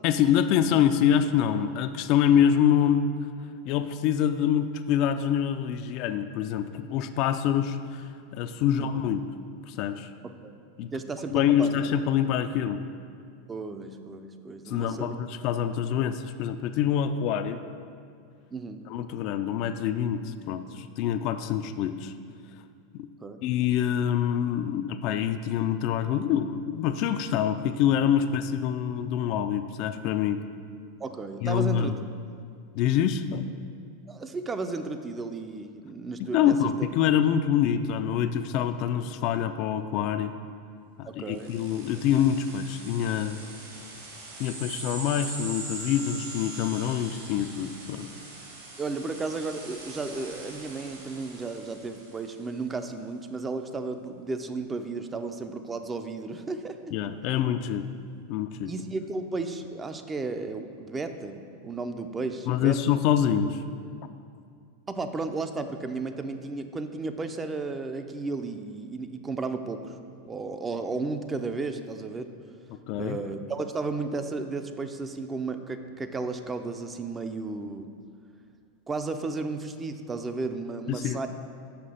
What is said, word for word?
É assim, da tensão em si, acho que não. A questão é mesmo, ele precisa de muitos cuidados a nível de higiene. Por exemplo, os pássaros uh, sujam muito, percebes? E tens de estar sempre, bem, a, estás sempre a limpar aquilo. Pois, pois, pois. Senão pode causar muitas doenças. Por exemplo, eu tive um aquário, uhum. é muito grande, um metro e vinte, pronto, tinha quatrocentos litros. Okay. E, um, epá, e tinha muito trabalho com aquilo. Pronto, eu gostava, porque aquilo era uma espécie de um, de um hobby, percebes, para mim. Ok, estavas entretido. Diz isto? Ficavas entretido ali nas tuas nessas... Aquilo era muito bonito à noite, eu gostava de estar no sofá, olhar para o aquário. Okay. E aquilo, eu tinha muitos peixes, tinha, tinha peixes normais, tinha muitas vidas, tinha camarões, tinha tudo. Pronto. Olha, por acaso agora, já, a minha mãe também já, já teve peixes, mas nunca assim muitos, mas ela gostava desses limpa-vidros, estavam sempre colados ao vidro. Yeah, é muito giro, muito giro. E, e aquele peixe, acho que é beta, o nome do peixe. Mas esses são sozinhos. Ah pá, pronto, lá está, porque a minha mãe também tinha, quando tinha peixe era aqui e ali, e, e, e comprava poucos, ou, ou, ou um de cada vez, estás a ver? Okay. Uh, ela gostava muito dessa, desses peixes assim, com, uma, com, com aquelas caudas assim meio... quase a fazer um vestido, estás a ver? Uma, uma saia.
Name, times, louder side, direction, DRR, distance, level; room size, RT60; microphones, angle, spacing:
voice 1, 0.0-3.1 3.7-9.3 9.7-10.1 10.8-10.9 11.3-12.8 14.7-17.6 18.9-22.1 22.9-23.1 23.4-30.4 31.4-32.0 32.8-33.5 36.2-40.3 41.0-43.4 44.4-48.1 56.9-57.9 58.3-58.7 62.5-63.6 72.7-73.2 80.9-81.2, left 9 dB, 55° left, 9 dB, 0.3 m, -26 dB
voice 2, 10.8-11.8 13.5-15.2 18.5-18.8 23.2-23.4 31.0-31.9 34.1-36.5 41.0-41.5 48.8-56.8 58.7-62.8 64.9-69.9 70.2-72.3 73.0-77.9 78.9-81.3, right 3 dB, 20° right, 8 dB, 0.4 m, -34 dB
sound 1, 41.3-52.4, right 2 dB, 85° right, 1.4 m, -42 dB
5.8 x 5.4 x 5.0 m, 2.3 s
hypercardioid pair, 110°, 0 cm